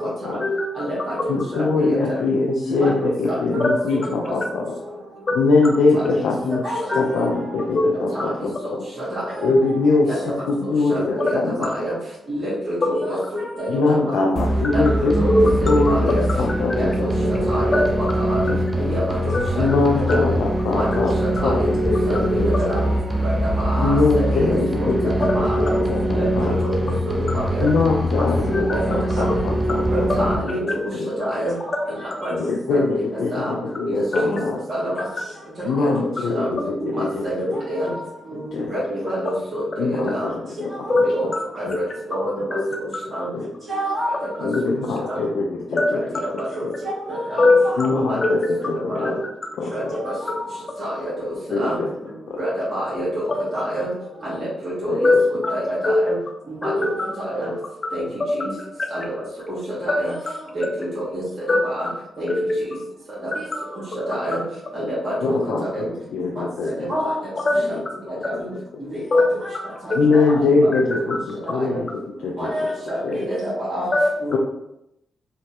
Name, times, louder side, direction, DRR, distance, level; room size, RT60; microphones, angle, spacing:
voice 1, 0.0-0.4 0.7-2.3 2.6-3.6 5.3-5.5 6.5-6.8 7.1-7.3 8.1-8.3 9.0-9.5 10.0-10.3 10.9-11.9 12.3-14.3 14.7-16.2 16.7-17.1 17.5-18.4 18.9-19.2 19.5-19.7 19.9-20.0 20.7-20.9 21.4-21.7 22.1-22.2 22.4-22.8 23.2-23.3 23.7-24.0 24.3-24.9 25.2-25.7 26.1-26.8 27.0-27.7 28.7-29.3 30.1-30.6 31.2-31.6 31.9-32.3 32.7-32.8 33.3-33.6 33.9-34.4 34.7-35.1 35.8-35.9 36.3-36.5 36.8-38.0 38.3-40.3 40.9-41.8 42.1-43.3 43.7-44.5 45.1-45.2 46.2-46.3 46.5-47.7 48.1-48.2 48.9-49.1 49.7-51.1 51.6-51.8 52.4-53.9 54.2-55.1 55.5-56.2 56.5-56.9 57.3-57.5 57.9-58.0 58.3-58.5 58.9-59.0 59.5-60.2 60.5-61.2 61.6-61.9 62.2-62.3 63.3-63.4 63.7-63.8 64.1-64.4 64.7-65.4 65.7-65.9 66.9-67.2 67.6-67.8 68.1-68.5 68.9-69.0 70.1-70.7 71.4-71.8 72.4-73.9 74.2-74.4, equal, 45° right, -9 dB, 1.3 m, -27 dB
voice 2, 1.3-4.6 5.3-6.6 6.9-8.5 9.4-10.1 10.5-11.7 13.7-17.5 18.5-18.6 19.6-21.1 21.4-22.8 23.7-26.5 27.6-30.3 30.6-31.1 32.3-34.6 35.6-37.6 38.3-38.8 39.8-40.2 40.6-40.7 41.7-41.8 43.3-43.5 44.4-46.0 46.6-46.7 47.8-48.4 48.6-49.2 49.6-49.9 51.5-51.9 52.3-52.4 54.9-55.2 65.2-65.9 66.1-66.9 68.3-68.6 69.9-72.7 73.0-73.3 74.3-74.4, left 3 dB, 80° left, -1 dB, 0.3 m, -22 dB
voice 3, 3.6-4.1 6.9-7.1 7.7-8.3 15.3-16.0 16.3-16.4 17.2-17.3 17.7-17.8 19.3-19.4 20.9-21.2 28.5-28.7 29.3-29.4 30.1-30.2 34.1-34.3 40.9-41.0 41.3-41.4 41.7-41.8 42.5-42.7 44.1-44.2 45.7-45.9 47.4-47.7 48.2-48.7 49.0-49.2 49.9-50.0 55.0-56.1 56.6-57.1 57.4-57.6 57.8-58.6 60.0-60.1 60.6-60.7 61.5-61.9 62.3-62.8 63.2-63.3 67.4-67.5 69.1-69.2 69.9-70.3 70.7-71.2 71.5-71.6 73.9-74.1, left 2 dB, 45° left, 1 dB, 0.6 m, -21 dB
sound 1, 14.4-30.4, right 1 dB, 20° right, 0.5 m, -23 dB
3.2 x 2.0 x 2.8 m, 0.84 s
cardioid pair, 60°, 0 cm